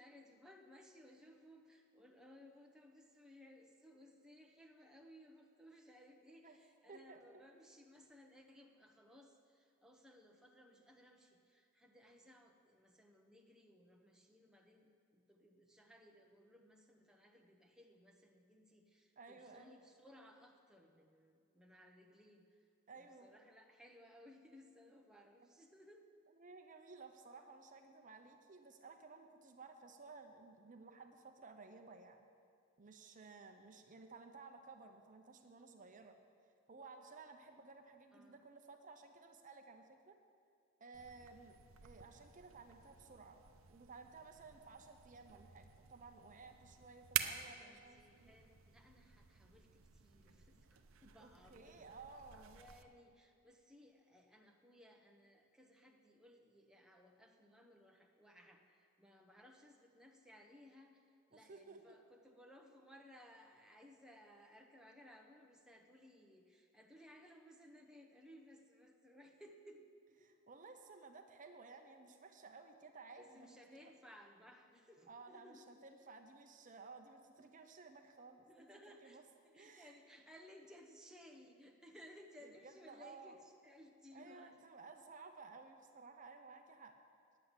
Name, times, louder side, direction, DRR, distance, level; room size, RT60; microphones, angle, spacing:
voice 1, 0.0-22.7 22.9-26.1 38.1-38.4 47.1-51.8 52.5-70.3 73.2-75.8 78.5-84.6, left 1 dB, 5° right, 1 dB, 0.8 m, -61 dB
voice 2, 6.9-7.2 19.2-19.8 22.9-23.3 26.3-32.2 32.8-36.2 36.7-40.2 40.8-43.4 43.7-48.3 51.0-52.6 61.3-62.0 70.2-73.6 75.1-79.2 79.6-79.9 82.4-83.4 84.1-86.9, right 4 dB, 40° right, 5 dB, 0.7 m, -56 dB
sound 1, 40.9-52.8, right 10 dB, 80° right, 0.6 m, -49 dB
9.7 x 7.6 x 8.1 m, 2.4 s
head